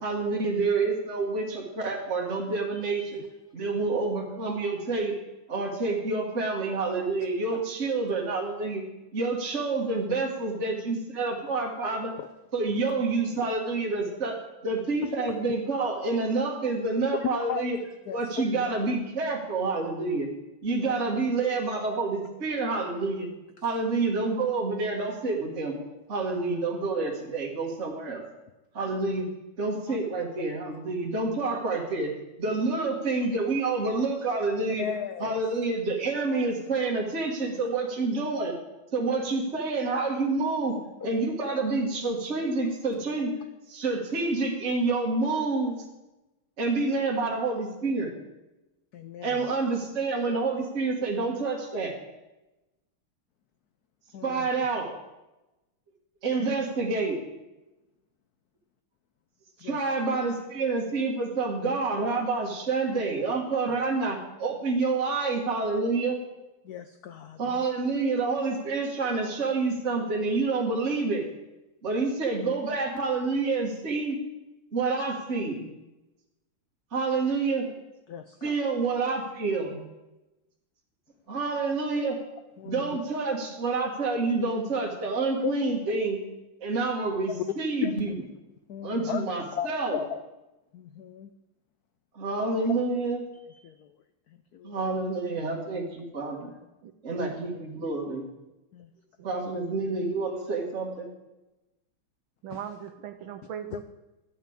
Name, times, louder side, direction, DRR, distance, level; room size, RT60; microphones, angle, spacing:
voice 1, 0.0-3.2 3.5-5.1 5.5-8.8 9.1-12.1 12.5-14.4 14.6-17.8 18.1-20.3 20.6-23.3 23.6-25.8 26.1-28.2 28.7-29.3 29.6-32.1 32.4-34.9 35.2-38.5 38.9-40.7 41.0-43.3 43.7-45.8 46.6-48.1 49.2-51.9 54.2-54.9 56.2-57.2 59.6-66.2 67.4-71.2 71.8-74.2 74.7-75.7 76.9-77.7 78.4-79.8 81.3-82.2 82.6-86.2 86.6-88.1 88.8-90.0 92.1-93.2 94.6-96.5 97.0-98.2 99.2-101.1, right 3 dB, 35° right, -2 dB, 1.9 m, -28 dB
voice 2, 17.2-17.7 18.1-18.4 20.8-21.0 23.6-23.7 29.9-30.0 33.2-33.3 34.7-35.4 41.0-41.1 48.9-49.4 54.1-54.5 59.6-59.8 63.7-63.8 66.6-67.6 78.1-78.6 82.6-83.0 85.4-85.8 87.3-87.4 87.8-88.0 88.7-89.2 89.5-90.2 90.7-91.3 92.4-92.5 93.5-93.9 94.5-94.8 98.7-98.9 102.5-102.6 103.7-103.8, left 9 dB, 90° left, 9 dB, 0.8 m, -36 dB
voice 3, 96.8-97.9 99.2-99.3 102.4-103.8, right 9 dB, 75° right, 9 dB, 1.6 m, -41 dB
12.5 x 5.8 x 8.7 m, 1.0 s
omnidirectional pair, 2.4 m